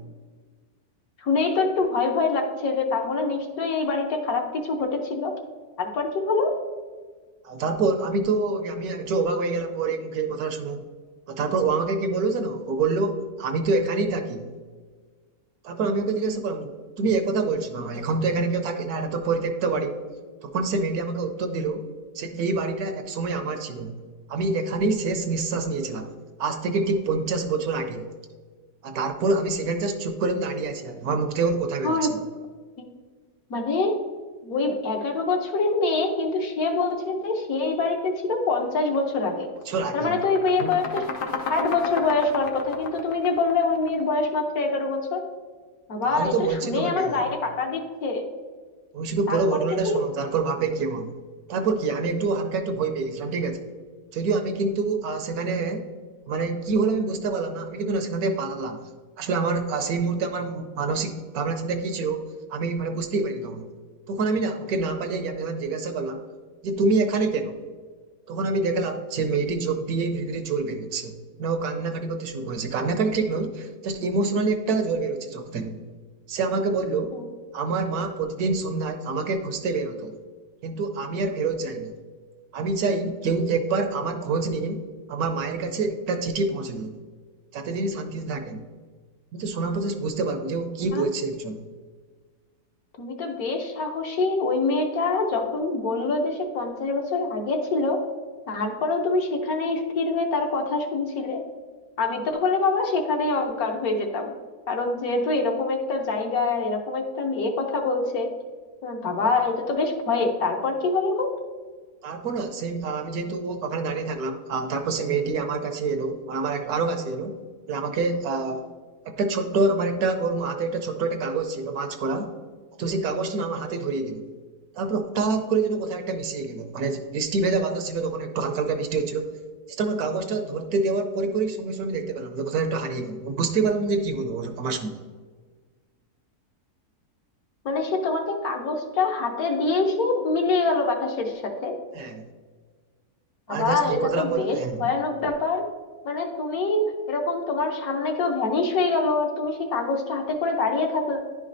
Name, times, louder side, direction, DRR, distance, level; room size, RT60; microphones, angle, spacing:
voice 1, 1.2-5.3 5.8-6.5 31.8-32.1 33.5-34.0 34.4-39.5 39.9-45.2 45.9-48.2 49.3-49.6 49.8-50.0 77.1-77.2 90.9-91.0 93.0-98.0 98.5-101.4 102.0-104.3 104.7-108.3 108.8-111.3 137.6-141.7 143.5-145.6 146.0-151.2, left 3 dB, 70° left, 3 dB, 1.3 m, -25 dB
voice 2, 7.4-10.8 11.3-14.5 15.6-20.0 20.4-21.9 22.1-23.9 24.3-26.1 26.4-28.0 28.8-32.2 39.7-40.2 40.6-40.8 46.0-47.2 48.9-51.1 51.5-53.7 54.1-55.9 56.3-58.9 59.2-63.7 64.1-66.2 66.6-67.6 68.3-71.1 71.4-75.8 76.3-77.1 77.5-80.1 80.6-81.9 82.5-87.0 87.5-88.6 89.3-91.7 112.0-117.4 117.7-118.7 119.0-122.3 122.8-124.2 124.8-129.3 129.7-135.0 141.9-142.3 143.5-144.9, right 3 dB, 70° right, 6 dB, 1.1 m, -26 dB
sound 1, 38.8-39.0 39.3-44.3, left 5 dB, 85° left, 1.5 m, -33 dB
10.5 x 5.2 x 2.6 m, 1.5 s
omnidirectional pair, 1.7 m